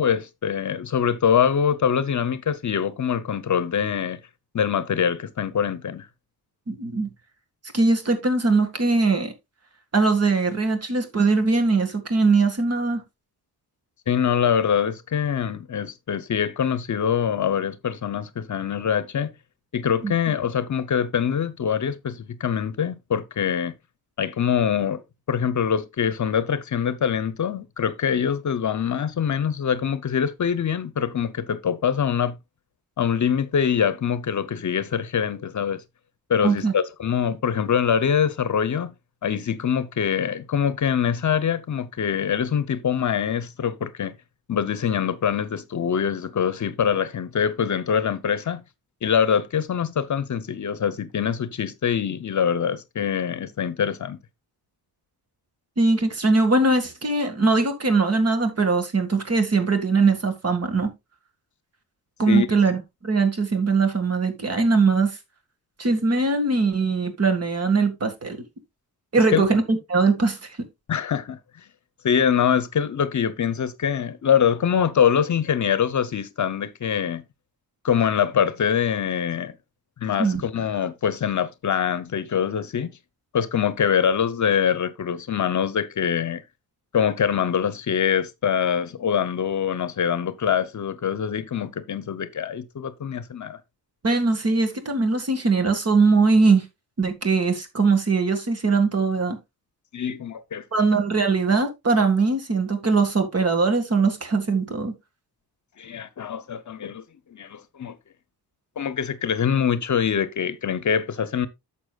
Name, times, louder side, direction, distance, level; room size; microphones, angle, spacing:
voice 1, 0.0-4.2 4.5-6.1 14.1-19.3 19.7-23.7 24.2-25.0 25.3-32.3 33.0-35.8 36.3-38.9 39.2-44.1 44.5-48.6 49.0-54.2 62.3-62.5 69.3-69.5 70.9-71.4 72.0-77.2 77.8-79.6 80.0-82.9 83.3-86.4 86.9-93.6 99.9-100.6 105.8-107.0 107.3-108.0 108.8-111.5, left 8 dB, 50° left, 0.8 m, -24 dB
voice 2, 6.7-7.1 7.7-9.3 9.9-13.0 20.0-20.1 36.4-36.7 55.8-60.9 62.2-65.1 65.8-68.4 69.1-70.7 80.2-80.4 94.0-96.6 97.0-99.4 100.7-104.9, right 3 dB, 40° right, 1.9 m, -21 dB
11.5 x 7.1 x 2.4 m
wide cardioid pair, 120°, 37 cm